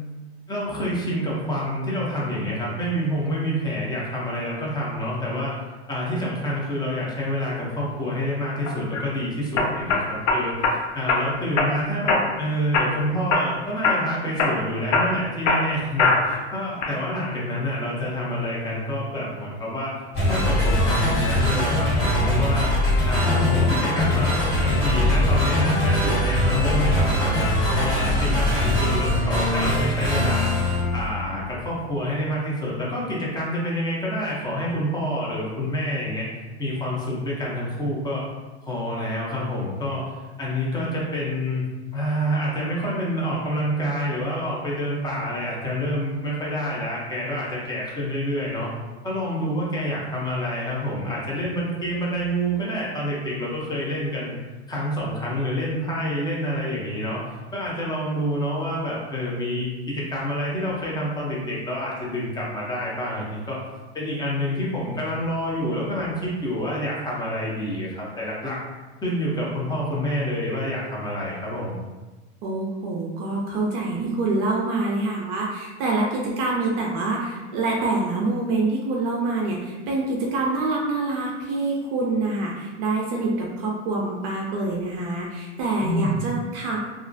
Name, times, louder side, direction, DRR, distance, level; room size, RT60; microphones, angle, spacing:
voice 1, 0.5-5.6 5.9-19.9 20.3-22.7 23.0-24.3 24.6-30.5 30.9-36.3 36.6-38.2 38.6-41.6 41.9-48.7 49.0-54.3 54.7-57.2 57.5-63.6 63.9-68.6 69.0-71.8 85.8-86.2, equal, 10° left, -5 dB, 0.6 m, -27 dB
sound 1, 8.7-9.0 9.6-10.8 11.1-11.7 12.1-12.4 12.7-13.5 13.8-14.1 14.4-16.4 16.8-17.3, left 3 dB, 85° left, 0.5 m, -22 dB
sound 2, 20.1-31.7, left 1 dB, 30° left, 1.4 m, -22 dB
voice 2, 72.4-86.8, right 2 dB, 45° right, -2 dB, 0.4 m, -26 dB
2.4 x 2.0 x 2.5 m, 1.2 s
hypercardioid pair, 115°, 34 cm